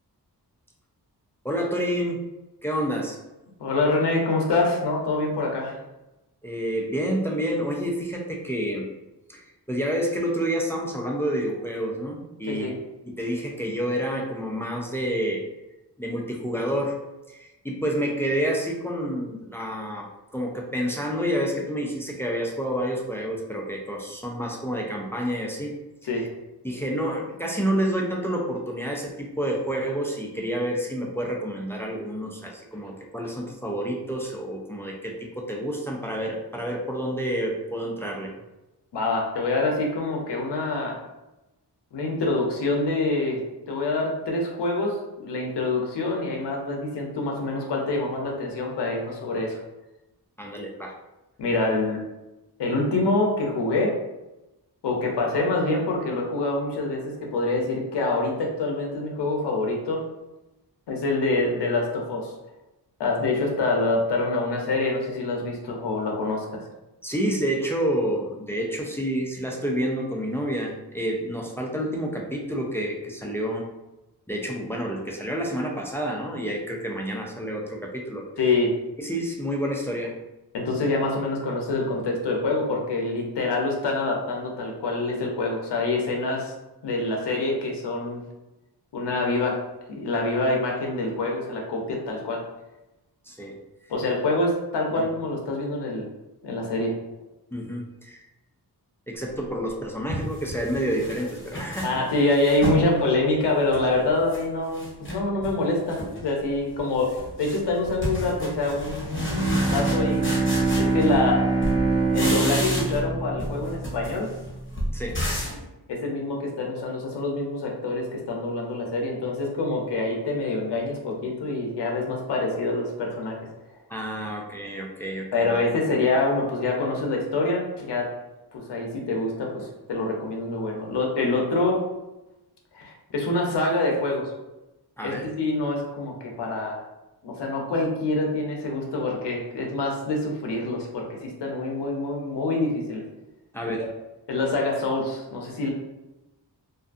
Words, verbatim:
Hola Torín, ¿qué ondas? Hola René, ¿cómo estás? ¿No? ¿Todo bien por acá? Eh, bien, también. Oye, fíjate que, pues ya ves que el otro día estábamos hablando de videojuegos, ¿no? Sí, sí. Y, y te dije que yo era como más de, de multijugador. Y pues me quedé así con, ah, como que pensando, ya ves que tú me dijiste que habías jugado varios juegos, pero que pues, son más como de campaña y así. Sí. Dije, no, casi no les doy tanto la oportunidad a ese tipo de juegos y quería ver si me puedes recomendar algunos, así como que cuáles son tus favoritos o como de qué tipo te gustan para ver, para ver por dónde puedo entrarle. Va, va, te voy a dar así como que una, una introducción de... Te voy a dar tres juegos, la introducción y ahí más vas diciendo tú más o menos cuál te llamó más la atención para irnos sobre eso. Ándale, va. Mira, el, el último que jugué, o que pasé más bien porque lo he jugado muchas veces, que podría decir que ahorita actualmente es mi juego favorito, es el de The Last of Us. Ah, De hecho, hasta lo adaptaron a una serie, no sé si la has visto o la conozcas. Sí, de hecho, de hecho sí, sí la estoy viendo con mi novia. Eh, nos falta el último capítulo que, que salió, de hecho, bueno, el que salió la semana pasada, ¿no? Y ahí creo que mañana sale otro capítulo. Sí, Y sí, es muy buena historia. entonces ya más o menos conoces el contexto del juego, porque literal lo están adaptando tal cual es el juego. O sea, hay escenas de la serie que son una viva, la viva imagen del juego, se la copia tal cual. Sí. O sea, el juego es tal cual como lo estás viendo en el, en la serie. Ujú. Excepto por los personajes, ¿no? Que se ven medio diferentes, pero... Ah, sí, ahí hay mucha polémica, pero la verdad a mí no, no, no me molesta. O sea, sí, como, de hecho están usando una, o sea, un dato ahí, es que la, el doblaje que usaron para el juego en español Sí. es el mismo que están usando, o sea, son los mismos actores que están doblando la serie, entonces como que ahí te medio engañas poquito y ya ves más parecidos los personajes. Ah, ok, ok, ok. Pero ese sería uno, pues ya conoces la historia, ya, pues ahí si te gusta, pues te lo recomiendo, es muy bueno. Lo- el otro es una saga de juegos. A Este ver. sí no es como que para, o sea, no cualquiera tiene ese gusto porque es más de sufrirlos, porque sí están muy, muy, muy, muy difíciles. A ver. Es la saga Souls, no sé si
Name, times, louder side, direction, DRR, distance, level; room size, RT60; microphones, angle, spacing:
voice 1, 1.4-2.2 2.6-3.2 6.4-8.9 9.3-12.7 13.1-15.4 16.0-17.0 17.3-25.8 26.2-26.3 26.6-38.3 50.4-50.9 67.0-73.7 74.3-78.2 79.0-80.2 93.3-93.6 94.9-95.0 97.5-98.3 99.1-102.0 114.9-115.2 123.9-125.5 135.0-135.3 143.5-143.9, equal, 5° left, -1 dB, 0.3 m, -29 dB
voice 2, 3.6-5.7 12.5-12.7 26.0-26.3 38.9-41.0 41.9-43.4 43.7-49.6 51.4-52.0 52.6-53.9 54.8-60.0 60.9-62.3 63.0-66.6 78.4-78.7 80.5-86.5 86.8-88.2 88.9-89.6 89.9-92.4 93.9-96.1 96.4-96.9 101.8-109.3 109.7-110.2 110.8-111.5 112.1-114.3 115.9-123.4 125.3-128.1 128.5-131.8 132.7-134.3 135.0-136.8 137.2-143.0 144.3-145.7, left 2 dB, 90° left, 0 dB, 0.6 m, -26 dB
sound 1, 99.4-99.5 100.1-102.9 103.3-104.4 104.7-105.6 105.9-106.3 106.6-111.3 111.6-113.1 113.4-115.6, equal, 30° left, 0.8 m, -32 dB
Bowed string instrument, 109.1-114.5, right 3 dB, 35° right, 0.8 m, -25 dB
2.5 x 2.4 x 2.4 m, 0.99 s
wide cardioid pair, 100°, 40 cm